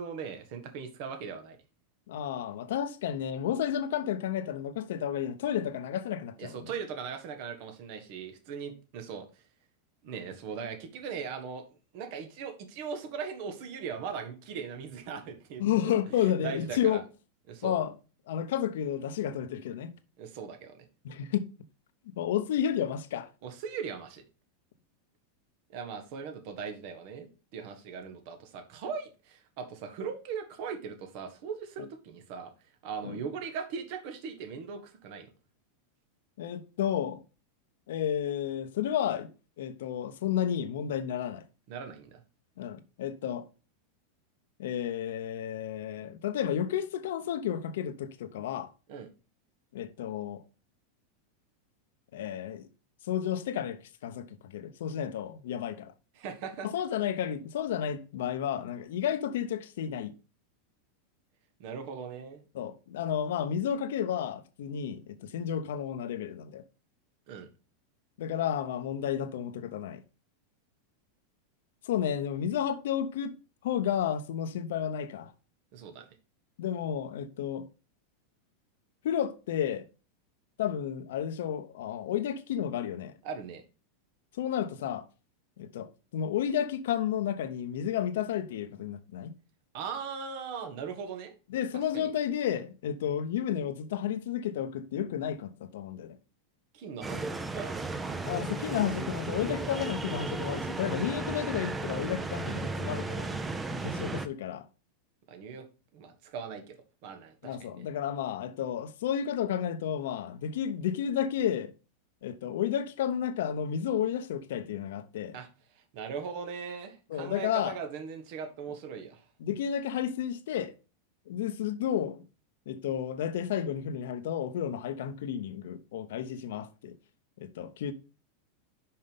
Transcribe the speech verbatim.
のね、選択に使うわけではない。ああ、まあ確かにね、防災上の観点を考えたら残しておいた方がいいの。トイレとか流せなくなっちゃう。いや、そう、トイレとか流せなくなるかもしれないし、普通に、そう、ね、そう、だから結局ね、あの、なんか一応、一応そこら辺の汚水よりはまだ綺麗な水があるっていうのがそうだね、大事だから。一応、そう。まあ、あの家族の出汁が取れてるけどね。そうだけどね。まあ、汚水よりはマシか。汚水よりはマシ。いや、まあ、そういうのだと大事だよねっていう話があるのと、あとさ、乾い、あとさ、風呂桶が乾いてるとさ、掃除するときにさ、あの、汚れが定着していて面倒くさくないの？えーっと、えー、それは、えーっと、そんなに問題にならない。ならないんだ。うん。えーっと、えー、例えば浴室乾燥機をかけるときとかは、うん。えっと、えー、掃除をしてから浴室乾燥機をかける。そうしないとやばいから。そうじゃない限り、そうじゃない場合は、なんか意外と定着していない。なるほどね。そう。あの、まあ、水をかければ、普通に、えっと、洗浄可能なレベルなんだよ。うん。だから、まあ、問題だと思ったことはない。そうね、でも水を張っておく方が、その心配はないか。そうだね。でも、えっと、風呂って、多分、あれでしょう、あ、追い炊き機能があるよね。あるね。そうなるとさ、えっと、その追い炊き缶の中に水が満たされていることになってない？あー、なるほどね。で、その状態で、えっと、湯船をずっと張り続けておくってよくないことだと思うんだよね。金の話。あ、そう、金の話って追い炊き缶の金の話もある。例えば入浴だけで言ったら追い炊き缶の話もするから。まあ、入浴、まあ、使わないけど。まあ、ね、確かにね。あ、そう。だからまあ、えっと、そういうことを考えると、まあ、でき、できるだけ、えっと、追い炊き缶の中の水を追い出しておきたいっていうのがあって。あ、なるほどね。考え方が全然違って面白いや。できるだけ排水して、ですると、えっと、大体最後に風呂に入ると、お風呂の配管クリーニングを開始しますって、えっと、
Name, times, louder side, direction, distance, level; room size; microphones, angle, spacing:
voice 1, 0.0-1.6 6.4-9.3 10.0-11.7 11.9-17.0 17.5-17.8 20.2-20.9 23.4-24.2 25.7-32.5 32.8-35.3 41.7-42.2 48.9-49.1 56.2-56.7 61.6-62.4 67.3-67.5 75.7-76.1 83.2-83.6 89.7-91.4 91.9-92.1 96.7-97.8 105.3-105.7 105.9-107.9 115.3-115.5 115.9-119.2, right 6 dB, 60° right, 1.6 m, -39 dB
voice 2, 2.1-6.7 15.6-17.0 17.6-17.9 18.3-20.0 21.0-21.5 22.2-23.3 33.0-33.2 36.4-37.2 37.9-39.3 39.6-41.4 42.6-43.5 44.6-48.7 49.7-50.4 52.1-52.7 53.1-55.9 56.6-60.1 62.5-66.6 68.2-70.0 71.8-73.3 73.6-75.3 76.6-77.7 79.0-79.8 80.6-83.1 84.4-85.0 85.6-89.4 91.5-96.2 98.2-103.3 103.8-104.6 107.4-111.7 112.2-115.4 117.1-117.8 119.4-120.7 121.3-122.2 122.7-127.0 127.4-127.9, left 9 dB, 75° left, 0.8 m, -32 dB
sound 1, 97.0-104.3, right 3 dB, 15° right, 0.7 m, -35 dB
5.6 x 5.3 x 5.2 m
hypercardioid pair, 115°, 0 cm